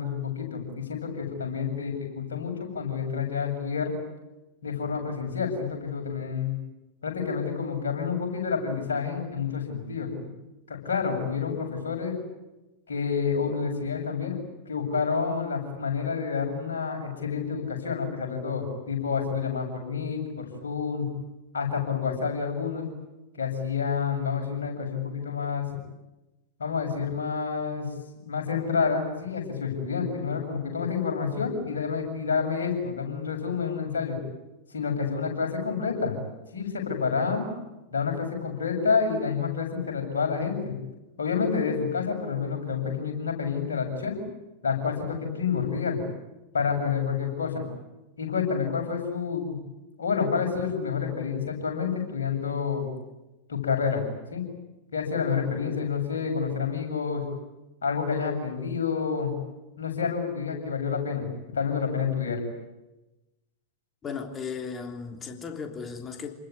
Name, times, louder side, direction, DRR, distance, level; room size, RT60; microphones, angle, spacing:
voice 1, 0.0-3.9 4.6-6.5 7.0-10.1 10.7-12.1 12.9-21.1 21.5-22.9 23.4-25.7 26.6-27.9 28.2-34.2 34.7-36.2 36.5-37.5 37.9-40.7 41.2-44.2 44.6-46.0 46.5-47.7 48.2-49.6 50.0-52.9 53.5-54.0 54.3-54.4 54.9-57.2 57.8-59.3 59.8-61.3 61.5-62.4, left 6 dB, 70° left, 3 dB, 7.5 m, -28 dB
voice 2, 64.0-66.3, left 5 dB, 25° left, 5 dB, 3.3 m, -36 dB
29.0 x 21.0 x 9.7 m, 1.0 s
figure-of-eight pair, 90°, 0 cm